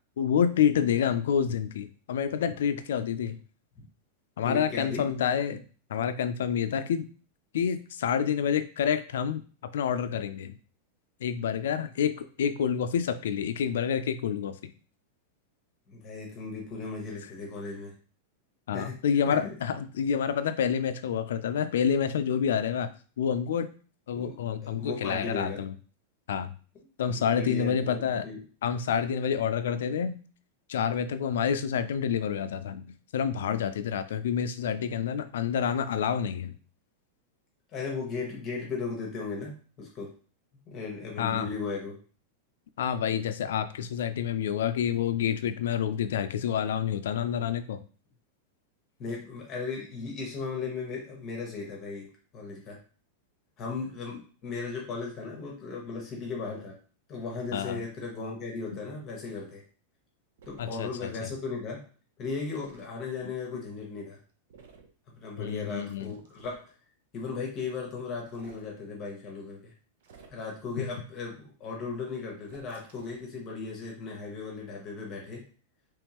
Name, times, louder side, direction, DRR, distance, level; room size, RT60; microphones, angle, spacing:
voice 1, 0.2-3.4 4.4-5.6 5.9-7.1 7.5-9.4 9.7-10.6 11.2-14.7 18.7-22.9 23.2-23.7 24.1-25.7 26.3-26.5 27.0-28.2 28.6-30.2 30.7-36.6 41.2-41.5 42.8-47.8 57.5-57.9 60.6-61.3 65.4-66.1 70.8-70.9, left 8 dB, 85° left, 11 dB, 0.4 m, -28 dB
voice 2, 4.4-5.0 15.9-17.9 18.7-19.0 19.3-19.6 24.1-24.4 24.6-25.6 27.0-28.4 37.7-40.1 40.7-42.0 49.0-52.1 52.3-52.8 53.6-56.8 57.1-59.6 60.5-61.8 62.2-64.2 65.2-66.6 67.1-69.7 70.3-75.4, left 4 dB, 30° left, -1 dB, 1.0 m, -36 dB
sound 1, 60.4-60.7 62.5-62.9 64.5-64.9 65.9-66.7 68.2-68.6 70.0-70.6 72.4-73.3, right 5 dB, 75° right, 0.7 m, -54 dB
3.5 x 3.1 x 3.0 m, 0.40 s
supercardioid pair, 160°, 0 cm